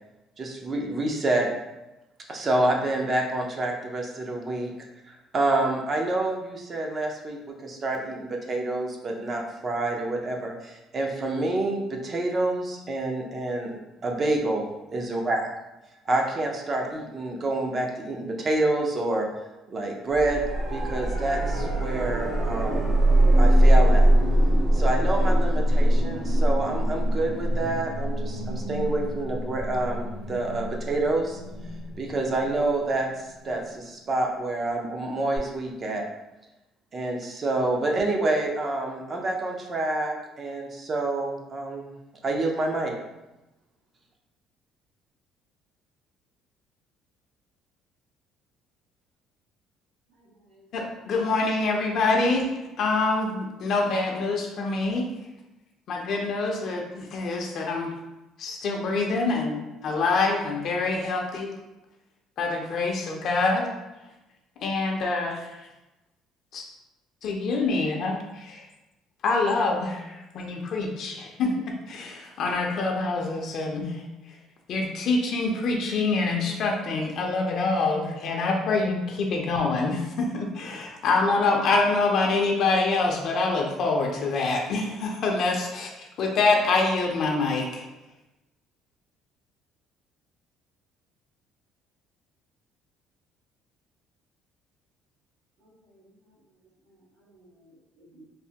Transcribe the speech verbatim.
just re reset. So I've been back on track the rest of the week. Um, I know you said last week we can start eating potatoes, but not fried or whatever. And for me, potatoes and and a bagel is a wrap. I can't start eating, going back to eating potatoes or like bread because that's where um, I fail at. So I know my limitations, so I'm, I'm good with that. I'm just I'm staying away from the bre- um, the uh, potatoes because I know that's that's a spot where I'm, I'm always weak at. And so, but anyway, um, I'm back on track, and so um, I yield my mic. Good good morning, everybody. Um, no bad news for me. My good news is, is that I'm still breathing and alive and very healthy by the grace of God. And uh, to you, Nia, I love when you preach on our clubhouses and you're teaching, preaching, and instructing. I love it all, and I pray you keep it going. I don't know. I don't know about anybody else, but I look forward to that. And that's with that. I yield my mic.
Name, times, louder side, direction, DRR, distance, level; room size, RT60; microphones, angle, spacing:
voice 1, 0.4-1.5 2.3-4.7 5.1-13.8 14.0-15.5 16.1-19.3 19.7-20.4 20.7-22.9 23.4-24.1 24.7-31.4 32.0-36.0 36.9-41.9 42.2-42.9, right 2 dB, 35° right, 1 dB, 0.5 m, -28 dB
sound 1, 20.1-33.0 35.4-35.5, right 1 dB, 60° right, 1.2 m, -23 dB
voice 2, 50.1-50.6 95.6-96.1 96.5-98.3, right 1 dB, 80° right, -6 dB, 1.1 m, -58 dB
voice 3, 50.7-52.5 52.8-55.1 55.9-57.9 58.4-61.5 62.4-63.7 64.6-65.5 66.5-66.6 67.2-68.7 69.2-74.0 74.7-87.8, left 3 dB, 60° left, 0 dB, 0.5 m, -25 dB
3.2 x 2.1 x 2.7 m, 1.0 s
cardioid pair, 115°, 0 cm